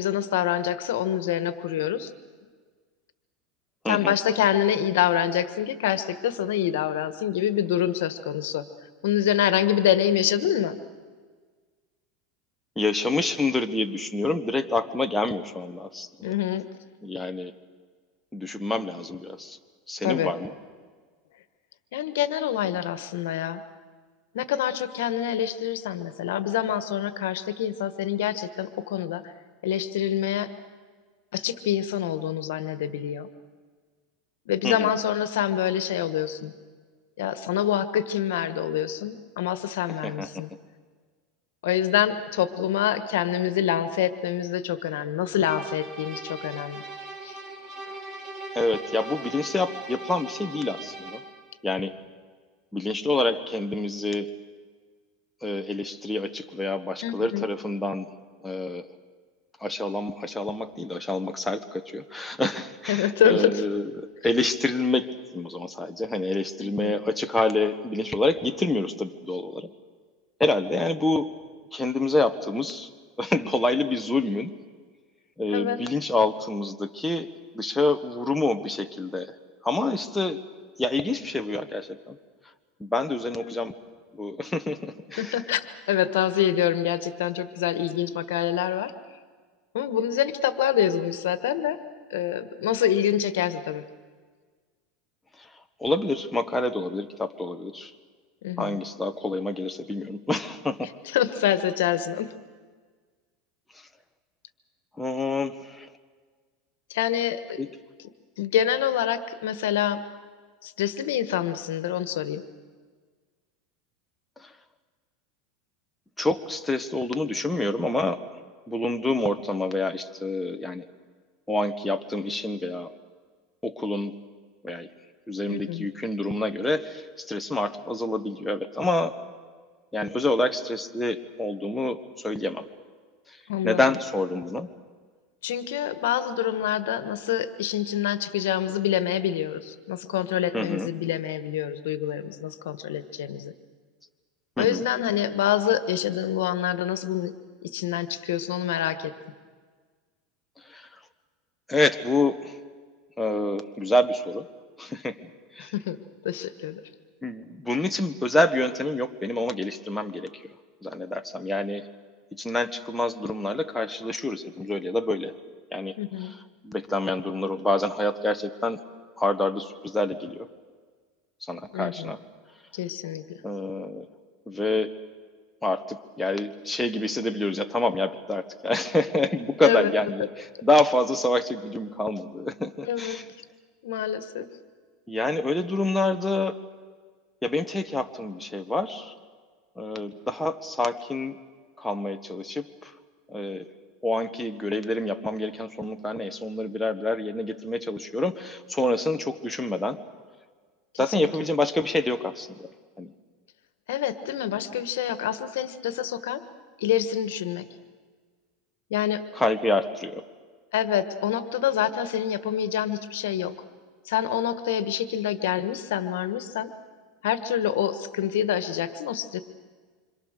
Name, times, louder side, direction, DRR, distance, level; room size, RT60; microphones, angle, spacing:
voice 1, 0.0-2.1 3.9-8.6 9.0-10.7 16.2-16.6 20.0-20.3 21.9-23.6 24.3-29.3 29.6-30.5 31.3-33.3 34.5-36.5 37.2-40.5 41.6-46.8 47.2-47.3 57.0-57.4 62.9-63.6 66.6-66.9 75.5-75.8 83.4-83.5 85.2-88.9 89.7-91.8 92.1-93.8 98.4-98.8 101.1-102.3 106.9-107.6 108.4-110.0 110.6-112.4 125.5-125.9 133.5-133.8 135.4-143.5 144.6-147.3 147.6-149.1 155.6-156.0 156.2-156.8 166.0-166.3 171.7-172.1 172.7-173.4 179.6-179.9 182.8-183.2 183.8-184.5 200.9-201.3 203.9-206.4 206.8-207.7 208.9-209.2 210.7-213.5 214.1-216.7 217.2-219.4, left 11 dB, 85° left, 11 dB, 1.5 m, -26 dB
voice 2, 12.8-16.1 17.0-17.5 18.3-19.6 19.9-20.5 34.6-34.9 40.0-40.3 48.5-51.2 51.6-52.0 52.7-54.3 55.4-58.1 58.4-58.9 59.6-69.7 70.4-71.3 71.7-72.9 73.2-74.5 75.4-77.3 77.5-79.3 79.6-80.4 80.8-82.1 82.8-83.7 84.1-85.4 95.8-97.9 98.6-100.9 105.0-105.9 107.6-107.7 114.4-114.5 116.2-118.2 118.7-120.9 121.5-122.9 123.6-124.1 124.6-124.9 125.3-129.1 129.9-132.6 133.6-134.7 140.5-140.9 144.6-144.8 150.7-150.9 151.7-152.6 153.2-154.5 154.8-155.7 157.2-160.3 160.8-161.8 162.4-165.3 165.7-168.8 169.2-170.5 171.4-172.2 173.4-174.1 174.5-174.9 175.6-183.3 185.1-186.5 187.4-189.1 189.8-191.4 191.8-192.9 193.3-193.6 194.0-200.0 201.0-202.7 203.0-203.1 209.3-210.2, left 2 dB, 5° left, 6 dB, 1.4 m, -27 dB
sound 1, 45.4-51.4, right 2 dB, 20° right, 6.3 m, -39 dB
27.0 x 26.5 x 6.7 m, 1.5 s
supercardioid pair, 135°, 0 cm